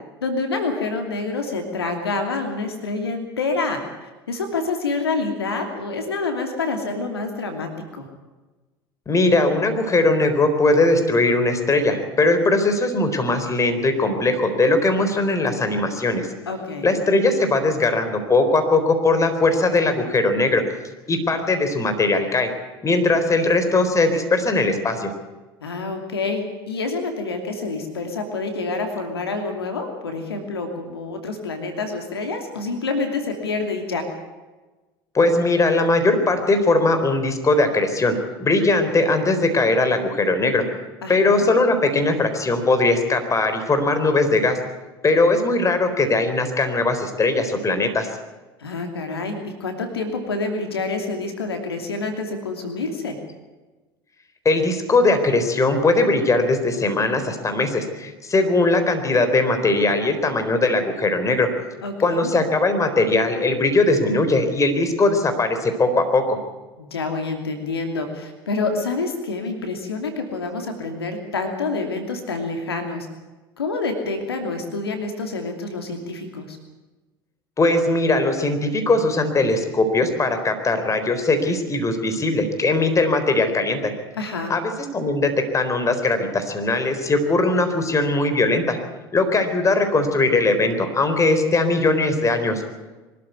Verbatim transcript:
donde un agujero negro se tragaba a una estrella entera. ¿Eso pasa así en realidad o es nada más para hacerlo más dramático? Mira, un agujero negro puede destruir una estrella, pero el proceso es mucho más lento y complejo de lo que muestran en las animaciones. Ok. La estrella se va desgarrando poco a poco por la fuerza del agujero negro y parte de su material cae, mientras el resto se dispersa en el espacio. Ah, ok. ¿Y ese material que se dispersa puede llegar a formar algo nuevo? Por ejemplo, como otros planetas o estrellas, o simplemente se pierde y ya. Pues mira, la mayor parte forma un disco de acreción, brillante antes de caer al agujero negro, pero Ajá. solo una pequeña fracción podría escapar y formar nubes de gas, pero es muy raro que de ahí nazcan nuevas estrellas o planetas. Ah, caray. ¿Y cuánto tiempo puede brillar ese disco de acreción antes de consumirse? El disco de acreción puede brillar desde semanas hasta meses, según la cantidad de material y el tamaño del agujero negro. Ok. Cuando se acaba el material, el brillo disminuye y el disco desaparece poco a poco. Ya voy entendiendo. Pero, ¿sabes qué? Me impresiona que podamos aprender tanto de eventos tan lejanos. ¿Cómo detectan o estudian estos eventos los científicos? Pues mira, los científicos usan telescopios para captar rayos X y luz visible que emite el material caliente. A Ajá. veces también detectan ondas gravitacionales si ocurre una fusión muy violenta, lo que ayuda a reconstruir el evento, aunque esté a millones de años.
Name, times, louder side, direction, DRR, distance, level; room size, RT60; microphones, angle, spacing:
voice 1, 0.2-3.8 4.3-8.1 16.5-16.9 25.6-34.0 41.0-41.4 48.6-53.2 61.8-62.3 66.8-73.1 73.6-76.6 84.2-84.5, left 3 dB, 90° left, 4 dB, 2.8 m, -27 dB
voice 2, 9.1-16.3 16.8-20.6 21.1-22.5 22.8-25.1 35.1-40.6 41.1-44.6 45.0-48.1 54.4-61.5 62.0-66.4 77.6-83.9 84.5-88.8 89.1-92.6, left 2 dB, 25° left, 7 dB, 4.0 m, -20 dB
23.5 x 13.0 x 9.5 m, 1.2 s
hypercardioid pair, 75°, 13 cm